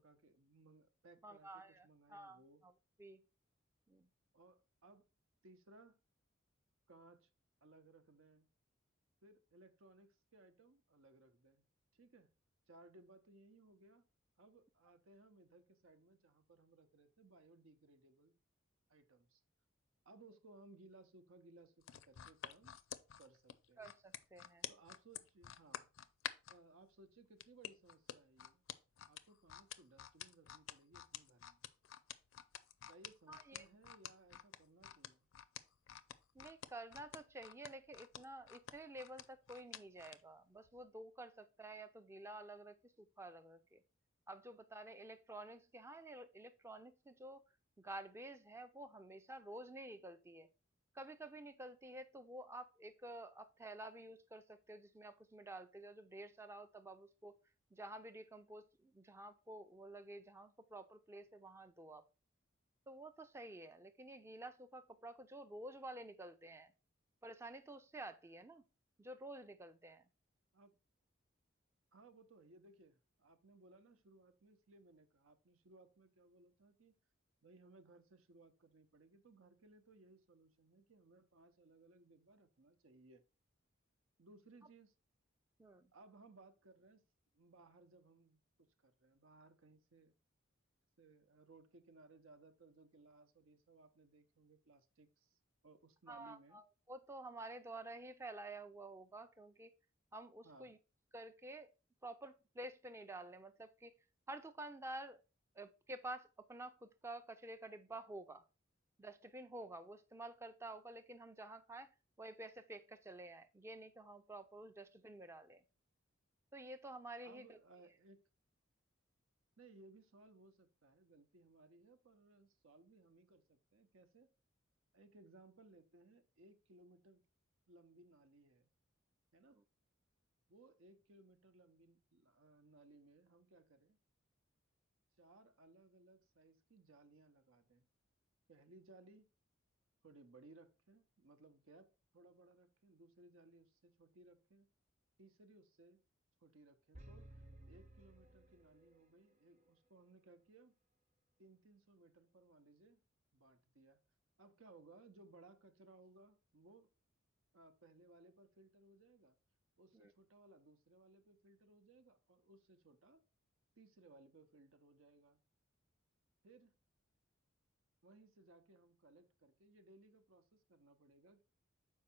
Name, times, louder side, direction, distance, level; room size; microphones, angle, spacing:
voice 1, 0.0-2.6 4.3-5.1 5.4-6.0 6.9-7.3 7.6-8.5 9.2-11.6 11.9-12.3 12.7-14.1 14.4-18.4 18.9-19.4 20.0-22.7 23.2-23.9 24.7-25.9 26.5-28.6 29.1-31.6 32.9-35.3 70.5-70.8 71.9-77.0 77.4-83.3 84.2-84.9 85.9-87.0 87.3-90.1 91.0-95.4 95.6-96.6 100.4-100.7 117.2-118.2 119.6-124.3 124.9-127.2 127.7-128.7 129.3-129.6 130.5-134.0 135.2-137.9 138.5-139.3 140.0-144.7 145.2-146.0 146.4-147.3 147.7-150.7 151.4-153.0 153.3-154.0 154.4-156.9 157.5-159.4 159.8-163.2 163.8-165.4 166.4-166.8 168.0-171.4, right 2 dB, 80° right, 0.8 m, -64 dB
voice 2, 1.2-2.7 3.0-3.2 3.9-4.1 23.8-24.7 33.3-33.7 36.3-43.8 44.3-47.4 47.8-50.5 50.9-57.4 57.7-62.1 62.9-66.7 67.2-68.6 69.0-70.0 85.6-85.9 96.1-99.7 100.1-100.8 101.1-101.7 102.0-103.9 104.3-105.2 105.6-108.4 109.0-111.9 112.2-115.6 116.5-117.6 159.9-160.1, right 1 dB, 15° right, 0.4 m, -51 dB
sound 1, 21.8-26.6 27.4-40.2 40.6-40.8, left 9 dB, 70° left, 0.5 m, -50 dB
sound 2, 146.9-149.1, right 1 dB, 35° right, 0.8 m, -58 dB
6.4 x 4.7 x 4.3 m
head